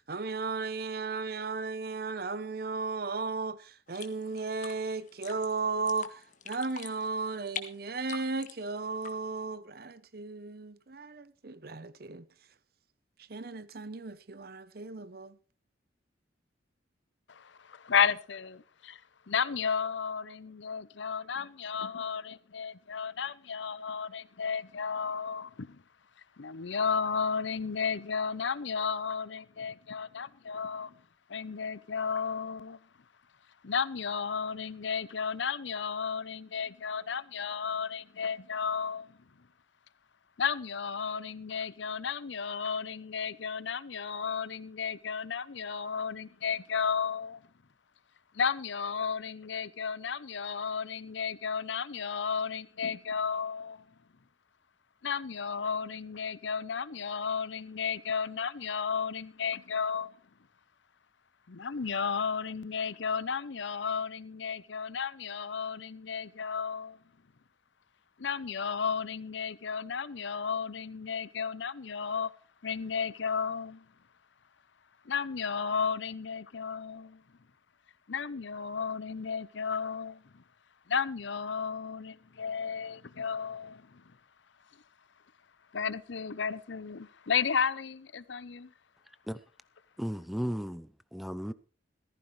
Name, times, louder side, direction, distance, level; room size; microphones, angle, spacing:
voice 1, 0.1-6.2 6.5-12.2 13.3-15.3, right 4 dB, 50° right, 0.8 m, -35 dB
sound 1, 3.9-9.4, left 7 dB, 40° left, 1.3 m, -45 dB
voice 2, 17.3-19.0 19.3-25.8 26.4-30.9 31.3-32.8 33.6-39.2 40.4-47.4 48.3-53.9 55.0-60.2 61.5-67.0 68.2-72.3 72.6-73.9 75.0-77.2 78.1-80.4 80.9-84.0 85.7-88.7, left 6 dB, 75° left, 0.7 m, -33 dB
voice 3, 90.0-91.5, equal, ahead, 0.6 m, -35 dB
15.0 x 14.0 x 3.2 m
head